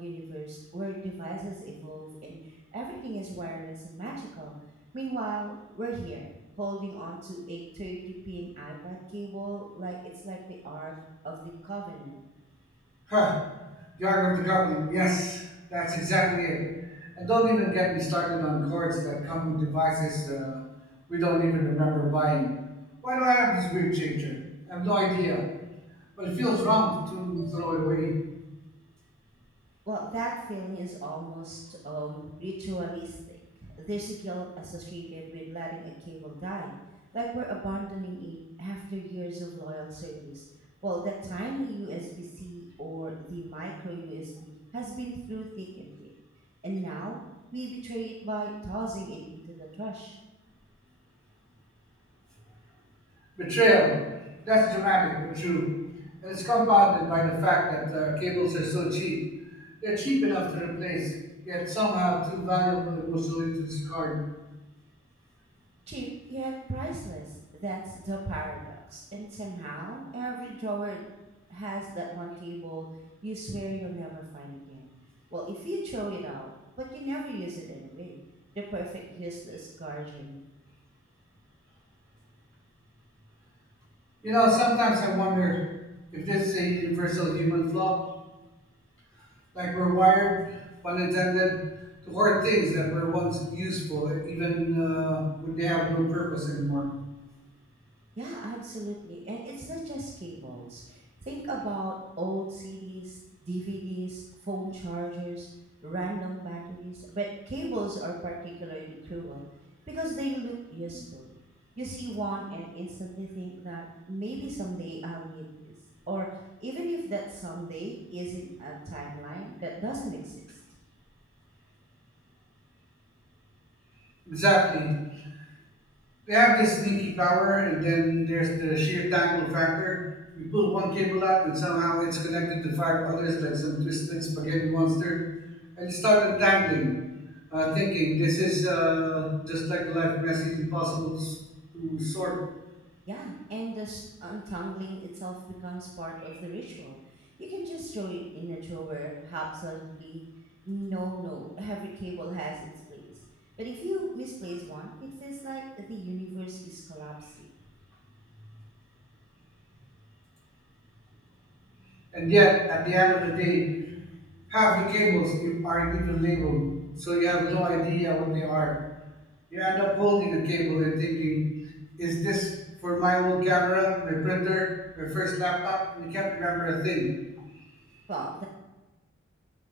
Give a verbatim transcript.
universe where devices evolve and everything is wireless and magical. Meanwhile, we're here holding on to a thirty pin iPad cable like it's like the Ark of the Covenant. Huh, the Ark of the Covenant, yes, that's exactly it. And don't even get me started on cords that come with devices uh, we don't even remember buying. Why do I have this weird changer? I have no idea, but it feels wrong to throw it away. Well, that feeling is almost um, ritualistic. There's a guilt associated with letting a cable die, like we're abandoning it after years of loyal service. Well, that tiny U S B C or the micro U S B has been through thick and thin, and now we betray it by tossing it into the trash. Betrayal. That's dramatic but true. And it's compounded by the fact that uh, cables are so cheap. They're cheap enough to replace, yet somehow too valuable emotionally to discard. Cheap yet priceless. That's the paradox. And somehow, every drawer has that one cable you swear you'll never find again. Well, if you throw it out, but you never use it anyway, the perfect useless guardian. You know, sometimes I wonder if this is a universal human flaw. Like we're wired, pun intended, to hoard things that were once useful, even uh, when they have no purpose anymore. Yeah, absolutely. And it's not just cables. Think about old C Ds, D V Ds, phone chargers, random batteries. But cables are particularly cruel because they look useful. You see one and instantly think that maybe someday I'll need this. Or even if that someday isn't a timeline that doesn't exist. Exactly. They have this sneaky power, and then there's the sheer tangle factor. You pull one cable out, and somehow it's connected to five others like some twisted spaghetti monster. And you start untangling, uh, thinking this is uh, just like a life message impossible to, s- to sort. Yeah, and the s- untangling itself becomes part of the ritual. You can just throw it in a drawer, absolutely. No, no, every cable has its place. But if you misplace one, it feels like the universe is collapsing. And yet, at the end of the day, half the cables you aren't even labeled, so you have no idea what they are. You end up holding the cable and thinking, is this for my old camera, my printer, my first laptop? And you can't remember a thing. Well,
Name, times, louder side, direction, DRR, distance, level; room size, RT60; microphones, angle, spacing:
voice 1, 0.0-4.5 4.9-10.0 10.2-10.4 10.6-10.9 11.2-12.2 29.9-33.4 33.6-36.8 37.1-40.4 40.8-46.1 46.6-47.2 47.5-50.2 65.9-71.0 71.5-72.9 73.2-74.9 75.3-76.5 76.8-78.2 78.5-80.4 98.2-105.5 105.8-109.4 109.9-111.3 111.8-115.7 116.1-120.6 143.1-150.2 150.7-153.1 153.6-157.5 178.1-178.5, right 2 dB, 30° right, -1 dB, 0.7 m, -37 dB
voice 2, 13.1-13.4 14.0-15.4 15.7-16.7 17.2-20.6 21.1-22.5 23.0-24.4 24.7-25.4 26.2-28.1 53.4-54.0 54.4-55.7 56.2-59.2 59.8-61.1 61.4-64.2 84.2-85.6 86.1-88.1 89.5-90.6 90.8-91.6 92.1-96.9 124.3-125.2 126.3-130.0 130.3-135.2 135.8-136.9 137.5-141.3 141.7-142.4 162.1-163.7 164.5-168.8 169.5-171.5 172.0-172.5 172.8-177.1, equal, 5° left, -6 dB, 2.5 m, -25 dB
7.6 x 3.6 x 4.9 m, 1.0 s
head